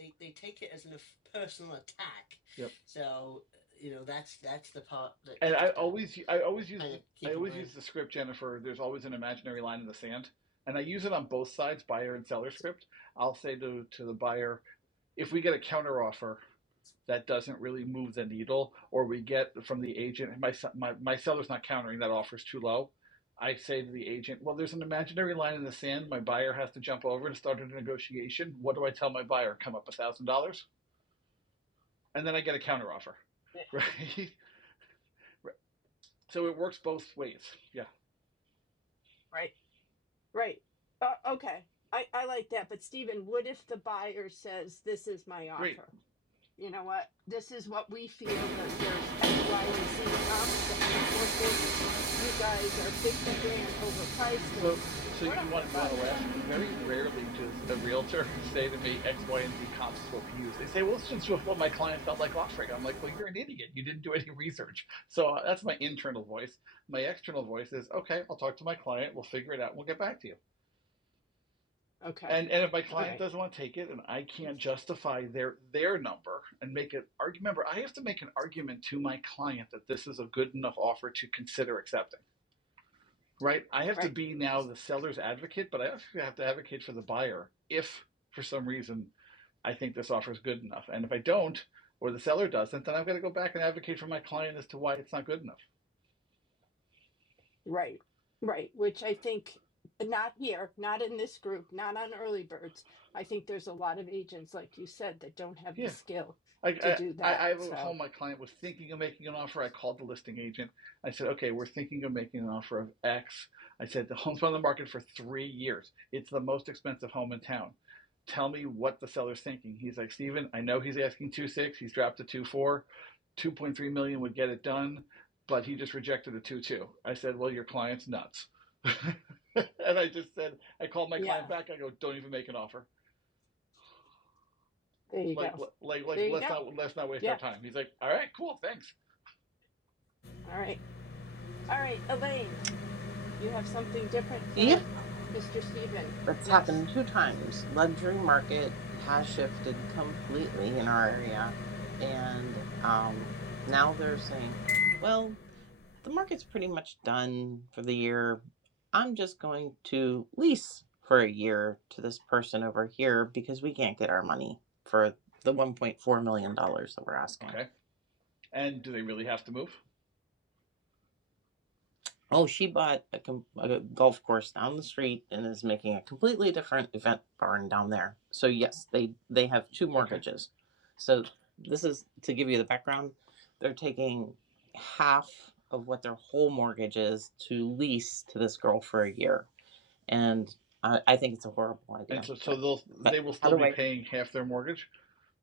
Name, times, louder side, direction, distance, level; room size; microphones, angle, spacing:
voice 1, 0.0-3.4 3.7-5.9 6.8-7.7, left 3 dB, 80° left, 1.0 m, -44 dB
voice 2, 5.4-6.8 7.2-10.3 10.7-14.7 15.2-16.5 17.1-22.9 23.4-30.6 32.1-33.2 33.7-34.3 35.2-35.5 36.3-37.9 45.6-45.8 54.6-70.3 72.3-82.0 83.4-88.0 88.3-91.6 92.0-95.6 103.0-103.1 105.8-106.0 106.6-115.8 116.1-118.0 118.3-128.5 128.8-129.2 129.5-132.8 133.8-134.0 135.3-138.9 167.4-167.7 168.5-169.8 180.0-180.2 192.1-194.9, right 2 dB, 30° right, 0.5 m, -35 dB
voice 3, 41.0-41.6 41.9-45.6 46.6-54.8 55.2-56.2 72.0-72.3 73.0-73.2 84.0-84.1 97.7-98.0 98.4-99.6 100.0-106.3 106.8-107.4 107.7-107.9 131.2-131.5 135.1-135.6 136.2-136.5 137.2-137.4 140.4-140.7 141.6-142.7 143.4-144.8 145.3-146.2 146.4-146.6, left 3 dB, 20° left, 0.3 m, -37 dB
sound 1, 48.2-63.2, right 3 dB, 65° right, 1.3 m, -35 dB
sound 2, 140.2-156.7, left 3 dB, 60° left, 0.6 m, -38 dB
voice 4, 146.3-151.5 152.0-153.3 153.7-154.6 155.0-155.4 156.0-158.4 158.9-160.8 161.1-164.6 164.9-165.1 165.4-167.5 172.3-173.0 173.3-180.5 181.0-181.3 181.6-183.1 183.6-184.3 184.7-189.4 190.1-190.5 190.8-192.2 193.0-193.1 193.4-193.7, right 5 dB, 80° right, 0.4 m, -30 dB
3.3 x 2.5 x 2.8 m
head